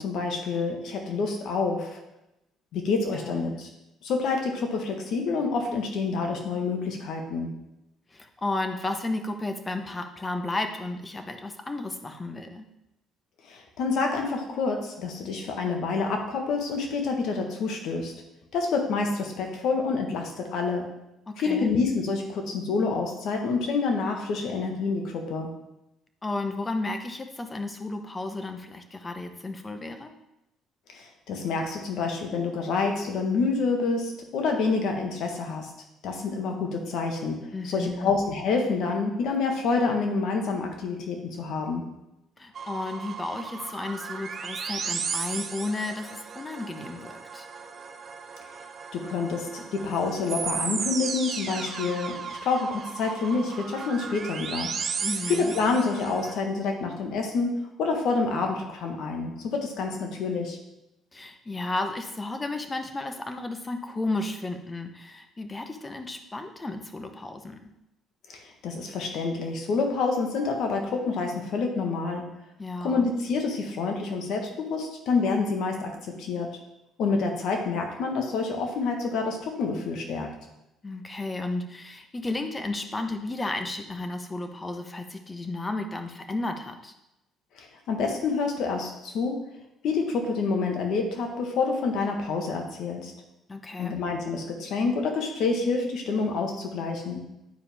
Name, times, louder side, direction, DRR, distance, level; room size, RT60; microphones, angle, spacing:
voice 1, 0.0-2.0 2.7-3.7 4.0-7.6 13.5-18.1 18.5-20.9 21.4-25.5 30.9-35.7 36.0-41.9 48.9-54.8 55.3-57.5 57.8-60.6 68.3-72.3 72.8-76.6 77.0-80.3 87.6-89.4 89.8-93.1 93.8-97.2, left 4 dB, 70° left, 3 dB, 1.4 m, -28 dB
voice 2, 3.1-3.6 8.1-12.6 21.3-21.7 26.2-30.1 37.5-38.1 42.4-47.5 55.0-55.5 61.1-67.6 72.6-73.1 80.8-86.9 93.5-94.0, left 2 dB, 20° left, 6 dB, 1.0 m, -33 dB
sound 1, 42.5-56.3, right 6 dB, 50° right, 0.8 m, -35 dB
9.9 x 4.6 x 3.5 m, 0.90 s
cardioid pair, 90°, 0 cm